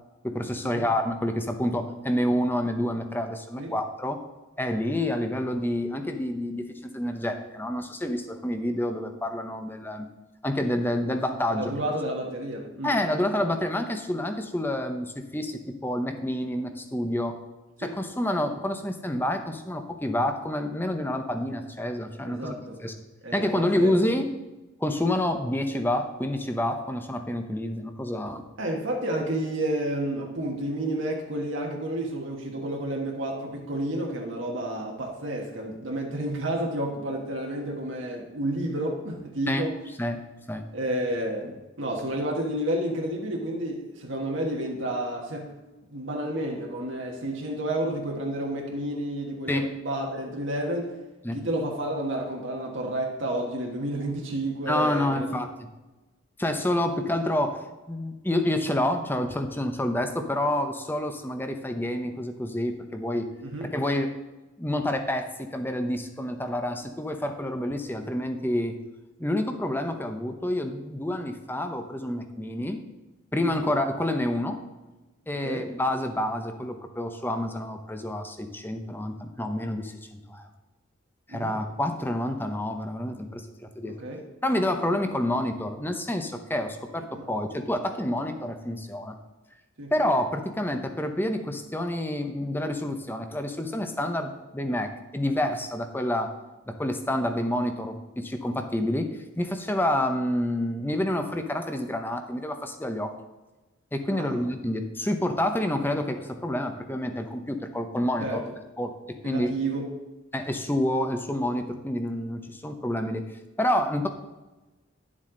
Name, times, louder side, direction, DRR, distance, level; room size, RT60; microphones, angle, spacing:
voice 1, 0.2-4.2 4.6-10.1 10.4-11.7 12.8-17.3 17.8-22.9 23.3-24.3 24.8-28.4 39.5-39.6 40.0-40.2 40.5-40.7 49.5-49.7 51.2-51.4 54.7-55.7 56.4-57.6 57.9-63.3 63.7-64.1 64.6-68.8 69.2-72.8 73.3-74.6 75.3-79.9 80.3-80.4 81.3-84.0 84.4-89.2 89.9-96.3 96.7-99.1 99.4-103.1 103.9-108.4 108.8-109.5 110.3-113.2 113.6-114.1, left 1 dB, 10° left, 6 dB, 0.7 m, -28 dB
voice 2, 11.5-12.9 17.8-17.9 22.2-22.8 23.2-23.9 28.6-39.7 40.7-45.5 45.9-51.0 51.3-55.3 57.0-57.1 63.4-63.7 73.4-73.7 75.4-75.6 81.3-81.6 84.0-84.2 87.1-87.3 89.8-89.9 104.1-104.4 108.2-108.4 109.2-109.9, right 1 dB, 65° right, 0 dB, 1.3 m, -30 dB
11.0 x 7.4 x 3.8 m, 1.1 s
head